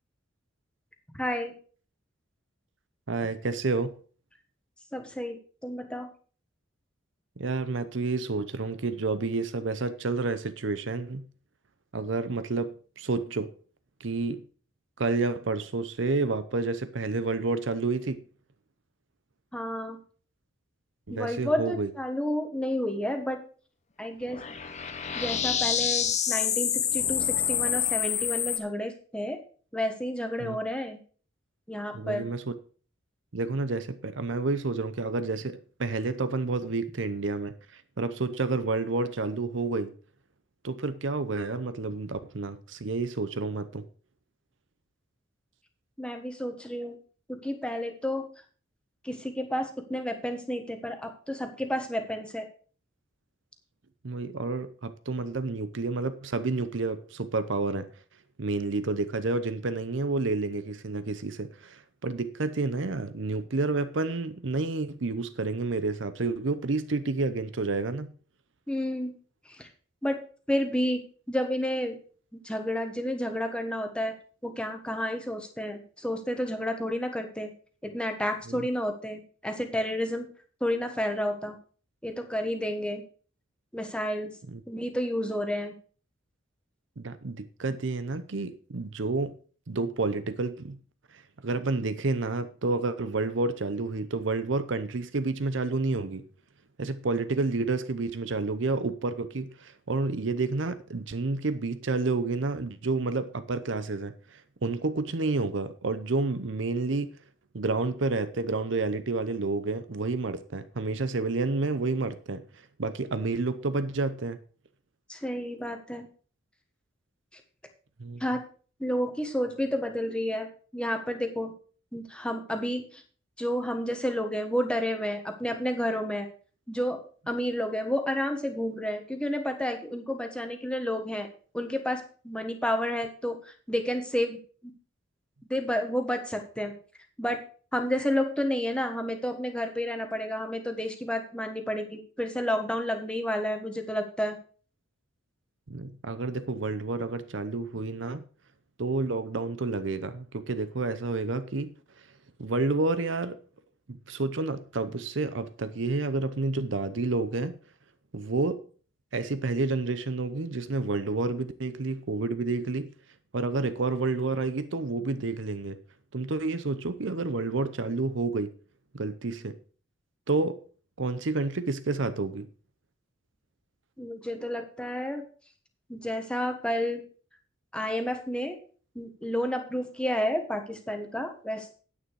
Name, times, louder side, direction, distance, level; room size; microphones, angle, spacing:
voice 1, 1.1-1.5 4.9-6.1 19.5-20.0 21.1-23.4 24.0-24.4 25.1-29.4 29.7-31.0 31.7-32.3 46.0-47.0 47.3-48.2 49.0-52.5 68.7-69.1 69.6-69.7 70.0-70.2 70.5-71.0 71.3-72.0 72.3-74.1 74.4-77.5 77.8-80.2 80.6-81.6 82.0-83.0 83.7-84.3 84.7-85.7 115.1-116.1 118.2-118.4 118.8-121.5 121.9-123.0 123.4-126.3 126.7-131.3 131.5-134.7 135.5-136.7 137.2-137.4 137.7-144.4 174.0-175.2 175.9-177.0 177.7-178.6 178.9-181.7, equal, 5° left, 1.3 m, -30 dB
voice 2, 3.1-3.9 7.4-11.2 11.9-13.5 14.0-14.4 15.0-18.2 21.1-21.9 30.4-30.6 31.9-32.5 33.3-39.9 40.6-43.9 54.0-57.9 58.4-68.1 78.5-78.7 84.5-84.6 87.0-89.3 89.7-90.8 91.1-96.2 96.8-107.2 107.5-112.4 112.8-114.4 118.0-118.2 145.7-148.2 148.8-151.7 152.0-152.1 152.4-153.4 153.9-157.5 158.1-158.6 159.1-162.9 163.3-165.8 166.1-168.5 168.9-169.6 170.3-170.6 171.0-172.5, right 3 dB, 65° right, 0.7 m, -29 dB
sound 1, 24.3-28.6, left 9 dB, 35° left, 0.9 m, -27 dB
9.6 x 8.8 x 4.7 m
head